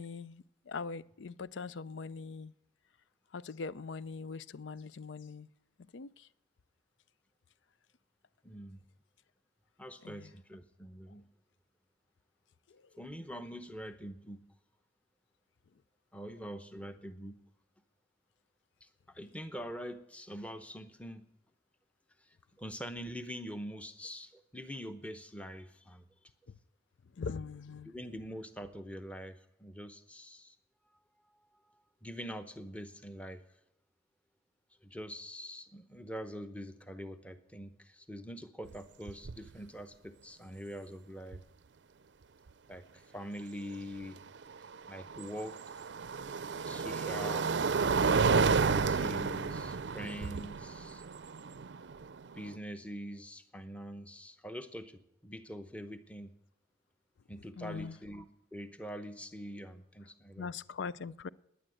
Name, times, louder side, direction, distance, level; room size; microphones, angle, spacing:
voice 1, 0.0-2.5 3.3-5.5 5.9-6.3 10.0-10.3 12.7-12.8 27.2-27.9 57.6-58.0 60.4-61.3, left 5 dB, 85° left, 0.5 m, -41 dB
voice 2, 8.4-8.8 9.8-11.3 13.0-14.5 16.1-17.5 18.8-21.3 22.2-26.1 27.8-30.6 31.3-33.4 34.8-41.4 42.7-44.2 44.9-45.9 46.6-47.5 47.9-51.0 52.3-56.4 57.3-60.5, equal, 5° left, 0.8 m, -44 dB
sound 1, 38.7-38.8 39.1-39.5 41.3-41.4 44.4-52.5, right 5 dB, 75° right, 0.5 m, -31 dB
18.0 x 10.0 x 7.8 m
head